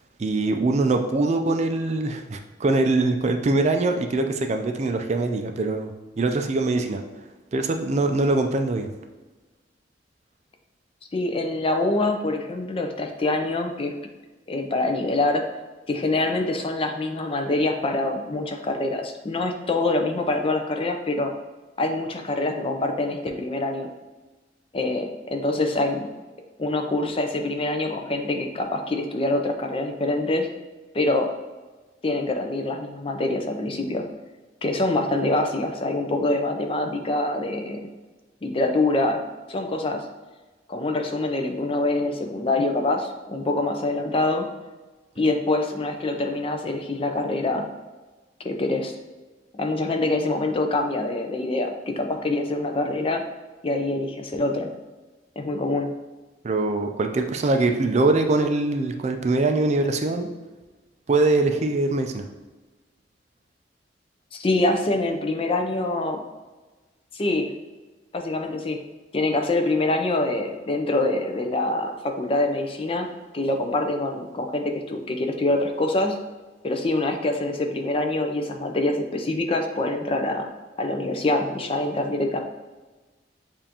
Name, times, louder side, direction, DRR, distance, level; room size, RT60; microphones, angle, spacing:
voice 1, 0.2-5.9 6.2-7.0 7.5-8.9 56.4-60.3 61.1-62.2, right 2 dB, 40° right, 5 dB, 0.4 m, -23 dB
voice 2, 11.1-13.9 14.5-15.5 15.9-21.3 21.8-23.9 24.7-26.1 26.6-30.5 30.9-31.3 32.0-34.1 34.6-37.8 38.4-39.2 39.5-40.0 40.7-44.5 45.2-47.7 48.4-48.9 49.5-53.2 53.6-54.7 55.4-55.9 64.3-66.2 67.1-67.5 68.1-68.8 69.1-73.1 73.3-76.2 76.6-80.5 80.8-82.4, left 2 dB, 30° left, 4 dB, 0.5 m, -25 dB
7.0 x 2.6 x 2.8 m, 1.2 s
head